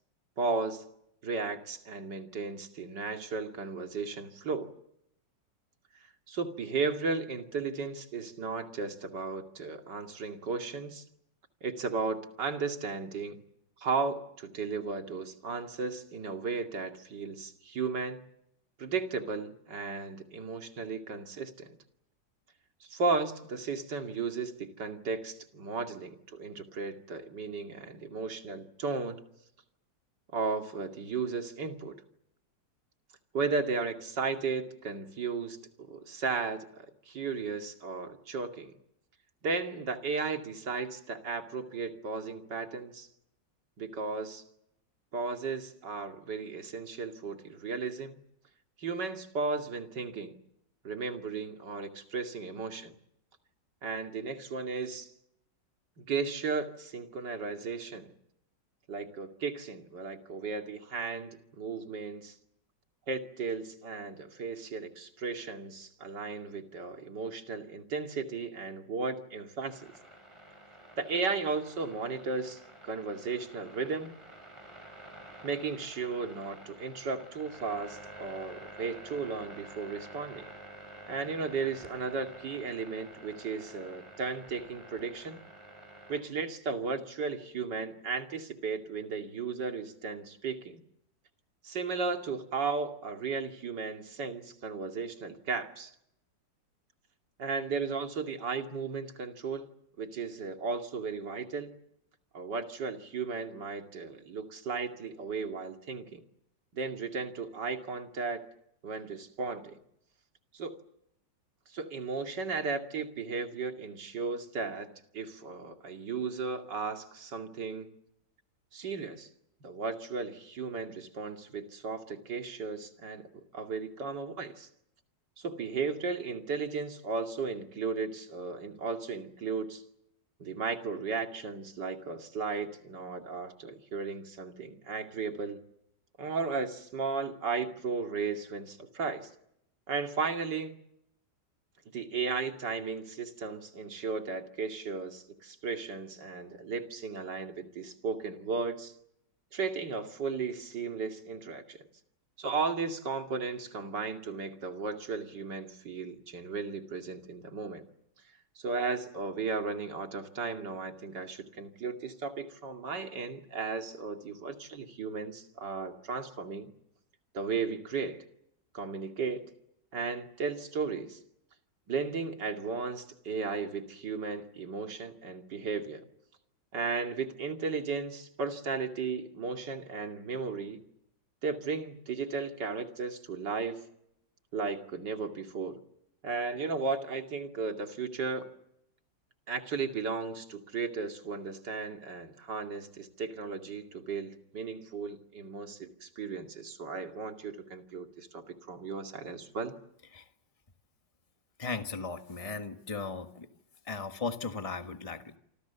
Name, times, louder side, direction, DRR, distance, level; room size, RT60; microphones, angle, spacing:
voice 1, 0.4-0.8 1.2-4.7 6.3-11.0 11.6-13.4 13.8-18.2 18.8-21.8 22.8-29.2 30.3-32.0 33.3-38.7 39.4-43.1 43.8-44.4 45.1-48.2 48.8-50.4 50.8-52.9 53.8-55.1 56.0-58.1 58.9-62.3 63.1-69.9 71.0-74.2 75.4-80.5 81.1-85.4 86.1-90.8 91.6-95.9 97.4-99.7 100.0-101.7 102.3-106.2 106.7-108.4 108.8-109.8 110.5-110.7 111.7-114.9 115.1-117.9 118.7-119.3 119.6-124.7 125.4-129.8 130.4-135.6 136.2-139.3 139.9-140.7 141.9-148.9 149.5-151.8 152.4-157.9 158.6-166.7 167.3-168.2 168.7-169.4 169.9-171.2 171.9-176.0 176.7-180.8 181.4-183.8 184.5-185.8 186.2-188.5 189.5-199.7, right 4 dB, 65° right, 5 dB, 3.0 m, -35 dB
sound 1, 69.6-86.2, right 1 dB, 15° right, 6.0 m, -50 dB
voice 2, 201.6-203.5 203.9-205.4, left 4 dB, 20° left, 7 dB, 1.6 m, -37 dB
27.5 x 26.0 x 7.0 m, 0.77 s
omnidirectional pair, 2.0 m